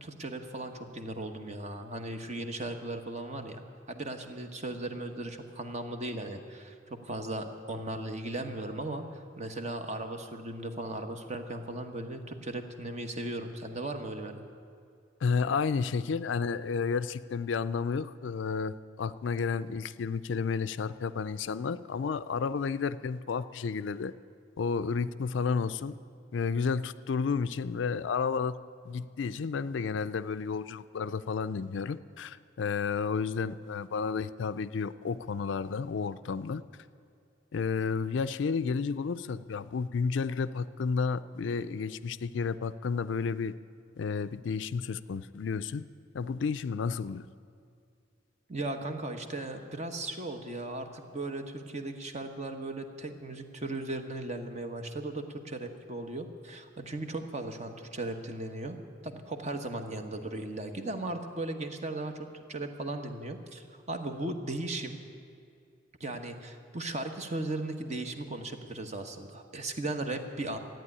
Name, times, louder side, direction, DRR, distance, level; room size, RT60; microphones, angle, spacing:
voice 1, 0.0-3.6 3.9-14.4 48.5-58.8 59.0-65.0 66.0-70.6, right 2 dB, 35° right, 6 dB, 1.1 m, -37 dB
voice 2, 15.2-24.1 24.6-26.0 26.3-28.5 28.8-36.6 37.5-43.5 44.0-45.8 46.1-47.3, left 5 dB, 70° left, 15 dB, 0.4 m, -31 dB
14.0 x 9.2 x 9.7 m, 2.4 s
head